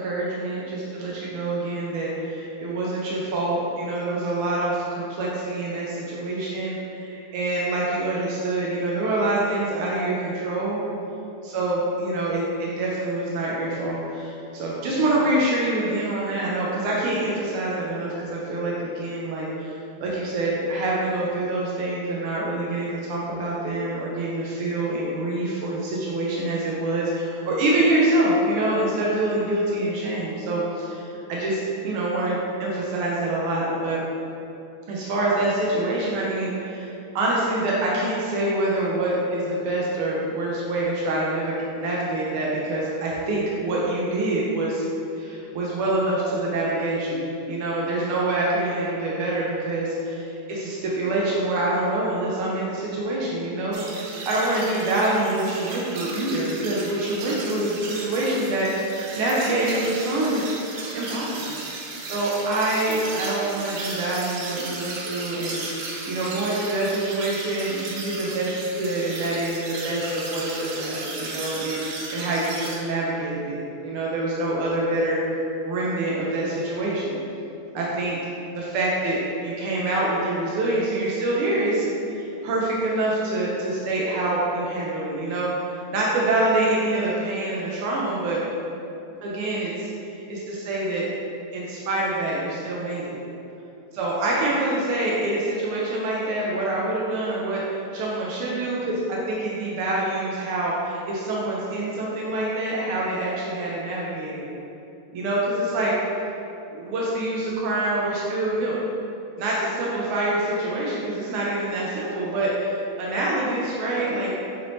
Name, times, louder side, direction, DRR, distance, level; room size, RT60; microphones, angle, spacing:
voice 1, 0.0-10.9 11.4-19.7 20.0-34.0 34.9-44.8 45.1-53.8 54.3-58.7 59.1-60.5 60.9-61.6 62.0-75.2 75.6-77.2 77.7-78.2 78.5-81.9 82.2-85.5 85.9-88.4 89.2-89.9 90.3-91.1 91.5-93.2 93.9-104.5 105.1-105.9 106.7-108.8 109.4-114.4, right 2 dB, 90° right, -5 dB, 1.6 m, -26 dB
sound 1, 53.7-72.8, right 3 dB, 70° right, 1.3 m, -35 dB
6.2 x 3.0 x 2.7 m, 2.7 s
omnidirectional pair, 2.4 m